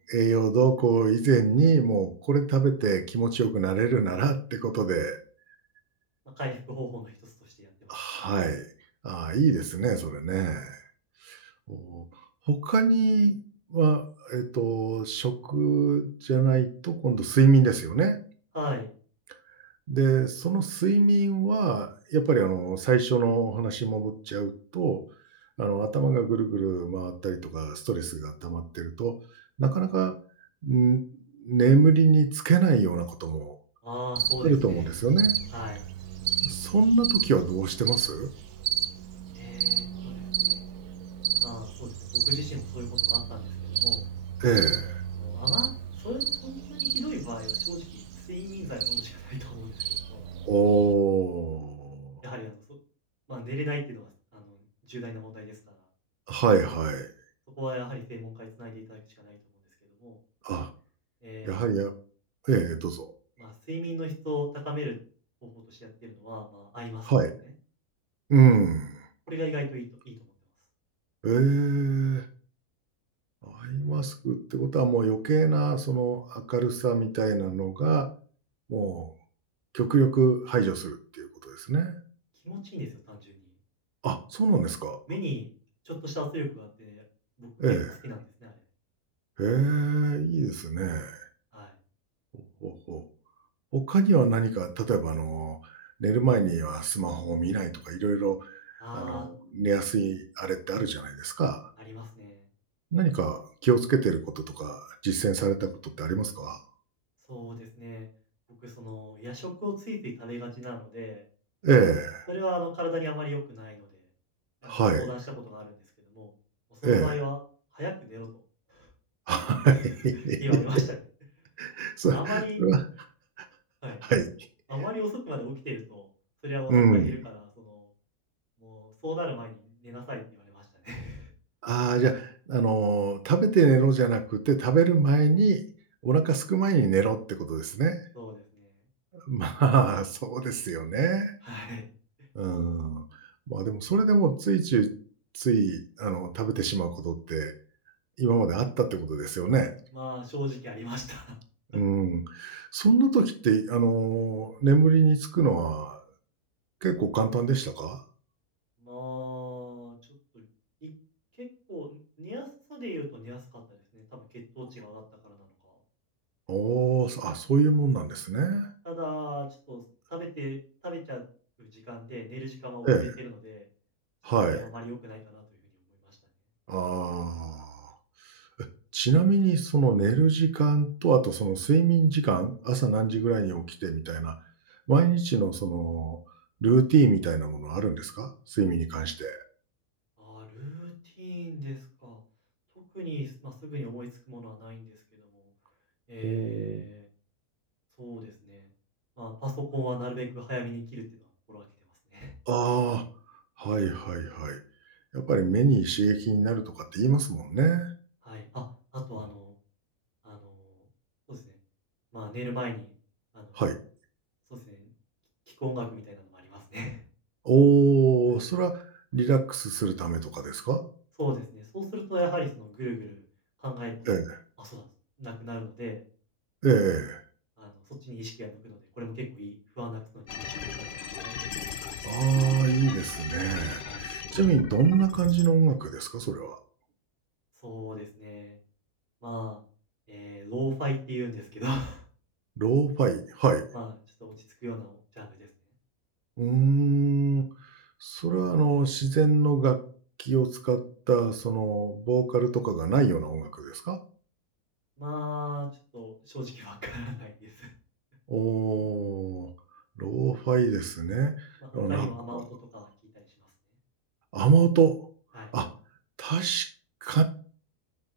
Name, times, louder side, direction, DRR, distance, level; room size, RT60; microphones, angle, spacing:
voice 1, 0.1-5.2 7.9-8.7 9.0-10.8 11.2-12.0 12.5-13.4 13.7-18.2 19.9-25.0 25.6-30.1 30.6-31.0 31.4-33.6 34.4-35.3 36.4-38.3 44.4-45.0 50.4-52.1 56.3-57.1 60.4-60.7 61.4-61.9 62.4-63.1 67.1-67.3 68.3-69.1 71.2-72.3 73.4-78.1 78.7-79.1 79.7-82.0 84.0-85.0 87.6-87.9 89.4-91.3 92.6-93.0 93.7-101.6 102.9-106.6 111.6-112.3 114.6-115.1 116.8-117.1 119.3-120.8 121.6-122.8 123.4-123.5 124.0-124.3 126.7-127.2 131.6-135.6 136.0-138.0 139.1-141.3 142.3-144.9 145.3-147.5 148.2-149.7 151.7-156.0 156.8-158.0 166.5-168.7 172.8-173.1 174.2-174.7 176.7-177.9 178.2-178.4 178.9-184.3 184.9-186.2 186.6-189.4 196.2-196.8 202.5-203.0 203.6-204.6 205.1-207.9 213.5-213.8 217.4-218.8 219.1-220.8 224.1-224.4 226.6-227.2 232.0-236.6 242.6-243.7 246.4-247.7 248.0-249.8 250.2-250.8 251.1-254.0 258.3-259.5 260.0-261.5 261.7-262.4 264.3-264.9 265.5-265.7 266.2-266.7 267.0-267.2, right 5 dB, 60° right, 8 dB, 0.5 m, -25 dB
voice 2, 6.4-8.3 18.5-18.9 33.8-34.9 35.5-35.8 39.3-40.6 41.4-44.0 45.2-45.7 46.0-50.2 52.2-52.6 53.3-55.8 57.6-59.4 60.0-60.2 61.2-61.8 63.4-64.9 65.4-67.1 69.3-70.1 79.8-80.0 82.4-83.4 85.1-85.5 85.8-87.0 87.4-87.5 88.0-88.5 91.5-91.7 98.8-99.3 101.8-102.4 107.3-108.0 108.6-111.2 112.3-114.0 114.6-115.8 116.0-116.3 116.7-117.4 117.7-118.3 118.7-118.9 119.7-119.8 120.4-120.9 122.1-122.6 123.8-124.0 124.7-126.1 126.4-127.9 128.6-131.3 138.1-138.7 141.4-141.9 149.9-151.3 158.8-160.0 160.3-160.4 160.8-160.9 161.7-163.4 163.9-164.2 164.5-165.7 168.8-169.8 170.1-170.6 170.8-171.2 171.6-173.6 174.5-175.4 176.0-176.2 190.2-192.2 192.9-195.5 196.1-197.1 198.0-198.7 199.2-201.0 201.5-201.6 202.1-202.3 208.2-208.6 208.9-209.5 210.2-210.8 211.3-211.5 212.1-212.9 213.3-213.6 214.5-214.9 215.6-217.0 221.2-223.2 223.6-224.2 224.6-224.8 225.2-226.0 227.6-231.3 233.8-234.1 237.6-238.6 239.2-239.6 240.1-242.0 243.7-243.9 244.2-244.3 244.6-245.5 255.0-255.7 255.9-257.7 261.6-262.4 262.7-262.9 265.3-265.5, equal, 30° right, -4 dB, 3.1 m, -37 dB
Cricket, 34.2-50.9, right 13 dB, 80° right, 1.1 m, -31 dB
sound 1, 230.3-235.5, left 7 dB, 80° left, 0.4 m, -37 dB
6.4 x 4.4 x 5.0 m, 0.41 s
omnidirectional pair, 1.6 m